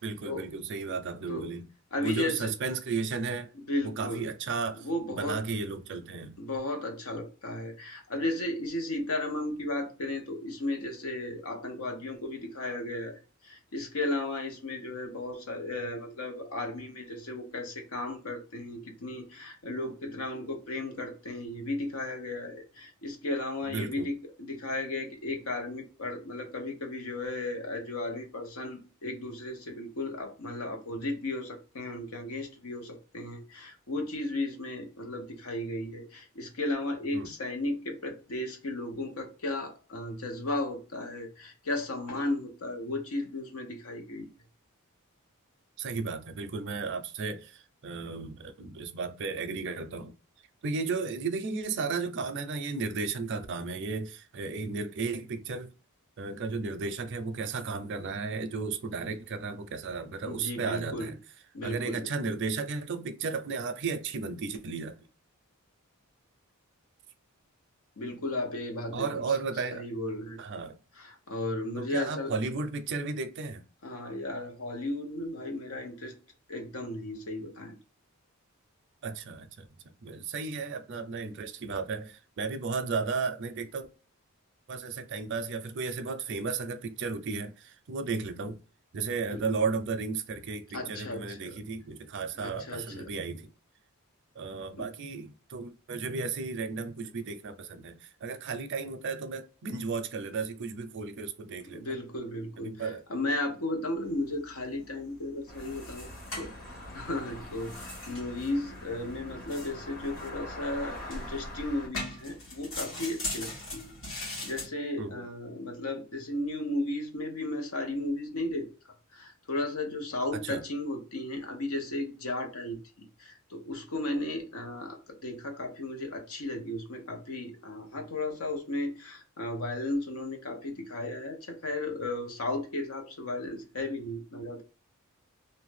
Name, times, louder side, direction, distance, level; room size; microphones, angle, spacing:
voice 1, 0.0-1.7 2.0-3.5 3.8-6.4 23.7-24.1 37.1-37.3 45.8-50.1 50.6-55.7 56.2-61.2 61.6-65.0 68.9-69.8 70.4-70.8 71.8-73.6 79.0-79.7 80.0-83.9 84.7-88.6 88.9-93.5 94.4-101.8 102.6-103.0 115.0-115.3 120.3-120.6, right 4 dB, 55° right, 0.4 m, -34 dB
voice 2, 1.9-2.5 3.5-4.3 4.8-5.4 6.4-44.3 60.2-61.1 61.5-62.3 68.0-69.2 69.7-70.4 71.0-72.3 73.8-76.2 76.5-77.8 89.3-89.4 90.7-91.6 92.4-93.1 94.8-94.9 101.6-118.7 119.1-134.6, left 2 dB, 75° left, 0.8 m, -35 dB
sound 1, 104.0-114.7, left 2 dB, 60° left, 1.2 m, -42 dB
sound 2, 105.5-111.9, left 1 dB, 40° left, 1.1 m, -43 dB
2.6 x 2.2 x 3.2 m
head